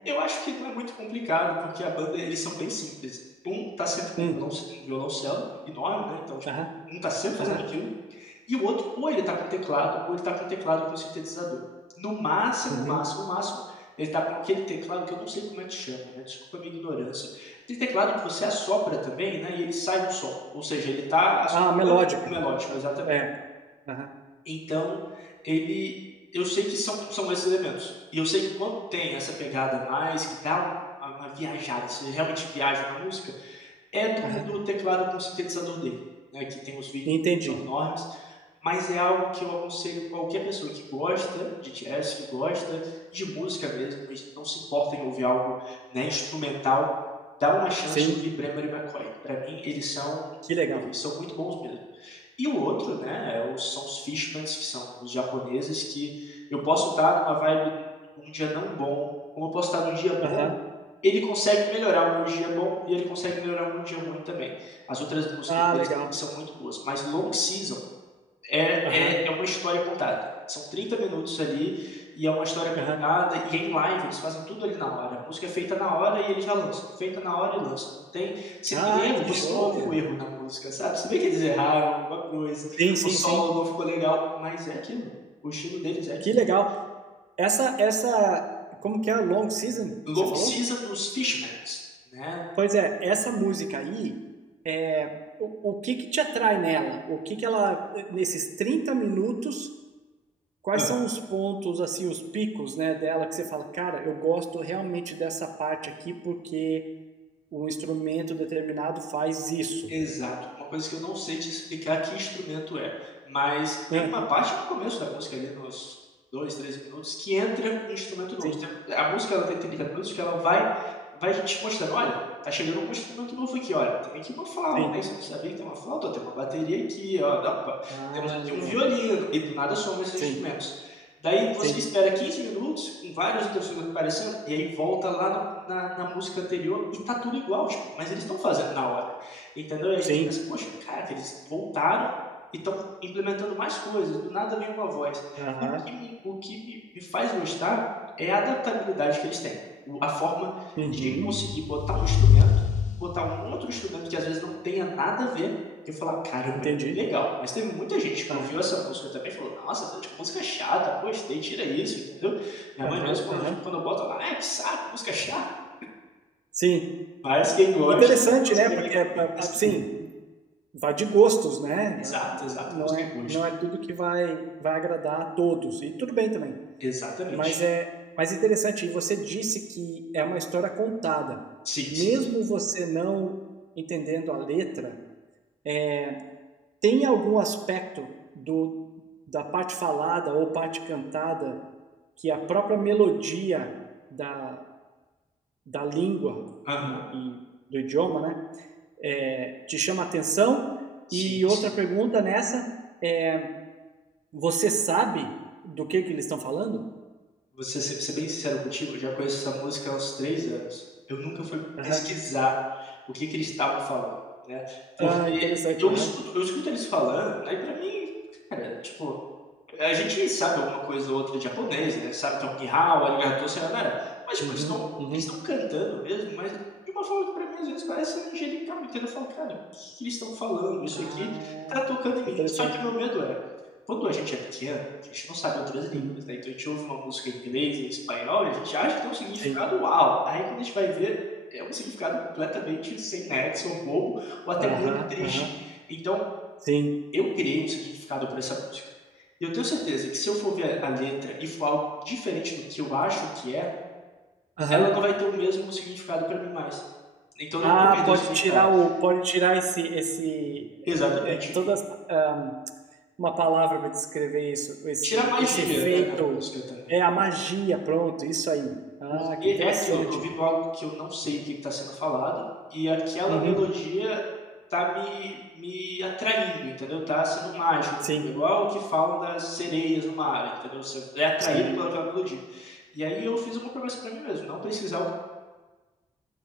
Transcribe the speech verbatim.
Eu acho que não é muito complicado, porque a banda eles são bem simples. Um tá sempre com um Hum. violonce um violoncelo enorme, né, então, tipo, Aham. um tá sempre fazendo Aham. aquilo, e o outro ou ele tá com teclado, ou ele tá com teclado com sintetizador. No máximo, Uhum. máximo, máximo, ele tá com aquele teclado que eu não sei como é que chama, né, desculpa a minha ignorância. Aquele teclado que você assopra também, né, e ele sai do som, ou seja, ele tá Ah, assoprando melódico. o melódico, exatamente. É. Aham. Então, ele eu sei que são são esses elementos. E eu sei que quando tem essa pegada mais, que dá uma uma viajada, você realmente viaja na música, é do Aham. do teclado com sintetizador dele, né, que tem os vídeos que são Entendi. enormes, mas é algo que eu aconselho qualquer pessoa que gosta de jazz, que gosta de música mesmo, mas não se importa em ouvir algo, né, instrumental, dá uma chance de Sim. ouvir Bremer e McCoy. Pra mim eles são Que legal. incríveis, são muito bons mesmo. E o outro, né, é os são os Fishmans, que são os japoneses, que eu posso estar numa vibe um dia não bom, como eu posso estar num dia bom, Aham. ele consegue melhorar o meu dia bom e ele consegue melhorar o meu dia ruim também. As outras músicas Ah, deles também legal. são muito boas, mas Long Season é é é Aham. uma história contada. São trinta minutos ali, e é uma história Aham. contada, e em live eles fazem tudo ali na hora. A música é feita na hora e eles já lançam, feita na hora e lançam. Não tem se tem Ah, erro, que você não ouve o show! erro na música, sabe. Você vê que eles erraram alguma coisa, Sim, o sim, solo sim. não ficou legal, mas é aquilo, o estilo deles é Que aquilo. legal. Essa essa como que é? Long Season, você Long falou? Season dos Fishmans, né. Pois é, essa música aí, eh, o o que que te atrai nela? O que que ela nesses trinta minutos, quais são Hã. os pontos, assim, os picos, né, dela que você fala: "Cara, eu gosto realmente dessa parte aqui, porque o instrumento determinado faz isso"? Exato. Uma coisa que eu não sei te explicar que instrumento é, mas tem uma Hã. parte no começo da música, ali nos dois, três minutos, que entra um instrumento novo. Sim. Tem a música ela tem trinta minutos que ela vai vai te mostrando: "Olha, tá chegando um instrumento novo aqui, olha, tem aqui uma flauta, hein, Sim. você não sabia que tem uma flauta? Ó, tem uma bateria aqui, ó, opa, temos aqui um Ah. violino", e do nada somam esses Sim. instrumentos. Daí você Sim. espera quinze minutos, com vários outros instrumentos aparecendo, e aí volta lá no na na música anterior e tá tudo igual, tipo, mas eles estão fazendo na hora, entendeu. E aí você pensa: Sim. "Poxa, caraca, eles voltaram e estão implementando mais coisas", do nada vem uma voz. E o que Aham. me o que me me faz gostar é a adaptabilidade que eles têm, o a forma de Uhum. conseguir botar um instrumento, botar um outro instrumento que às vezes não tenha nada a ver, e eu falar: "Caramba, que Entendi. legal". Mas teve muita gente que ouviu Hã. essa música também e falou: "Nossa, que música chata, gostei, tira isso", entendeu. Minha mãe Aham, mesmo quando aham. quando eu boto ela: "Ai, que saco, música chata". Sim. Mas quem gosta, Interessante, né, porque a assim, vai de gostos, né. Exato, exato, Não música é é não gosto. é tudo que vai vai agradar a todos, e tudo bem também. Mas Exatamente. é mas interessante, e você disse que é uma história contada. Sim, sim. Mesmo você não entendendo a letra, eh, tem algum aspecto do da parte falada ou parte cantada, que a própria melodia da da língua Aham. e e do idioma, né, eh, te chama atenção? E Sim, outra sim. pergunta nessa, eh, você sabe do que que eles estão falando? Vou ser ser ser bem sincero contigo, eu já conheço essa música há uns três anos. Eu nunca fui Aham. pesquisar o que que eles estavam falando, né, Ah, porque interessante. eu Aham. escuto eu escuto eles falando, aí pra mim, cara, tipo, a gente sabe alguma coisa ou outra de japonês, né, sabe que é um ni hao, arigatou, sayonara, mas tipo, eles Uhum, estão eles estão uhum. cantando mesmo, mas de uma forma que pra mim às vezes parece angelical, entendeu. Eu falo: "Cara, o que que eles estão falando? Isso aqui tá Ah, tocando em mim". Só que o meu interessante. medo é, quando a gente é pequeno, a gente não sabe outras línguas, né, então a gente ouve uma música em inglês, em espanhol, e a gente acha que tem um significado Sim. "uau", aí quando a gente vai ver, é um significado completamente sem nexo, ou bobo, ou até muito Aham, aham. triste. Então, Sim. eu criei um significado pra essa música. E eu tenho certeza que se eu for ver a letra e for algo diferente do que eu acho que é, ela não Aham. vai ter o mesmo significado pra mim mais. Então eu não vou Ah, perder o pode tirar significado. o pode tirar esse esse, eh, Exatamente. todas hã, uma palavra pra descrever isso, Tira a esse esse magia, né, da efeito música também. é a magia, pronto, isso aí. Ah, que Porque é aquilo, eu tô interessante. ouvindo algo que eu não sei o que que tá sendo falado, e aquela Uhum. melodia tá me me atraindo, entendeu, tá sendo mágico, Sim. igual o que falam das sereias no mar, entendeu, você é atraído Sim. por aquela melodia. E aí eu fiz uma promessa pra mim mesmo, não pesquisar o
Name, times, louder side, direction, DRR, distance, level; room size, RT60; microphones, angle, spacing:
voice 1, 0.1-3.2 3.4-6.4 6.9-11.6 12.0-21.5 21.8-21.9 22.3-23.2 24.5-25.9 26.3-30.7 31.0-36.0 36.3-37.0 37.5-38.4 38.6-46.8 47.4-48.1 48.4-50.3 50.9-57.8 58.2-60.5 61.0-65.9 66.1-67.8 68.4-70.2 70.5-72.7 73.0-85.1 85.4-86.2 90.1-91.8 92.1-92.4 100.7-100.9 109.9-115.9 116.3-122.2 122.4-136.8 137.1-142.1 142.6-147.8 148.2-149.6 149.9-150.7 151.0-152.5 153.0-155.5 155.9-156.7 156.9-165.5 167.2-168.7 169.4-169.7 172.0-173.4 176.8-177.5 181.7-182.1 196.7-197.0 201.1-201.6 207.6-210.8 211.1-214.1 214.5-218.1 218.5-219.1 219.7-224.8 225.1-226.6 226.9-233.3 233.9-234.8 235.1-241.1 241.5-246.2 247.1-248.8 249.4-253.7 254.7-256.8 257.4-258.2 258.5-258.6 260.9-261.6 265.0-266.5 269.1-272.4 272.7-274.2 274.7-278.0 278.2-285.1, left 1 dB, 55° left, -2 dB, 2.6 m, -29 dB
voice 2, 12.7-13.0 21.5-22.2 22.7-22.8 23.1-23.3 23.9-24.1 34.2-34.4 37.1-37.6 48.0-48.2 50.5-50.9 60.2-60.5 65.5-66.1 68.8-69.1 72.8-73.0 78.7-79.9 82.8-83.4 86.2-86.7 87.4-88.4 88.8-89.9 90.3-90.5 92.6-94.1 94.6-95.1 95.4-99.7 100.6-106.8 107.5-109.8 113.9-114.1 118.4-118.6 124.8-124.9 127.9-128.7 130.2-130.4 131.6-131.7 140.0-140.3 145.4-145.8 150.8-151.3 156.5-157.0 158.3-158.5 162.8-163.6 166.6-166.8 168.0-170.1 170.8-172.2 172.7-176.5 177.3-177.9 178.2-181.4 181.9-183.3 183.8-185.0 185.6-186.2 186.8-188.1 188.3-188.7 189.3-191.5 192.2-193.7 194.1-194.6 195.7-196.4 196.8-197.4 197.7-198.3 199.0-200.6 201.1-202.7 203.0-203.5 204.3-205.3 205.6-206.8 211.8-212.0 215.0-216.1 224.4-224.7 225.0-225.2 230.9-231.7 232.4-232.7 235.9-236.2 239.4-239.6 244.6-245.5 246.6-246.9 254.6-254.8 257.6-260.7 261.2-261.8 262.1-262.5 263.2-266.4 266.9-268.7 269.0-270.1 273.3-273.6 278.0-278.2 281.5-281.8, right 5 dB, 70° right, 8 dB, 0.8 m, -26 dB
sound 1, 151.2-153.5, left 9 dB, 75° left, 0.4 m, -21 dB
19.5 x 8.9 x 2.3 m, 1.2 s
wide cardioid pair, 175°, 13 cm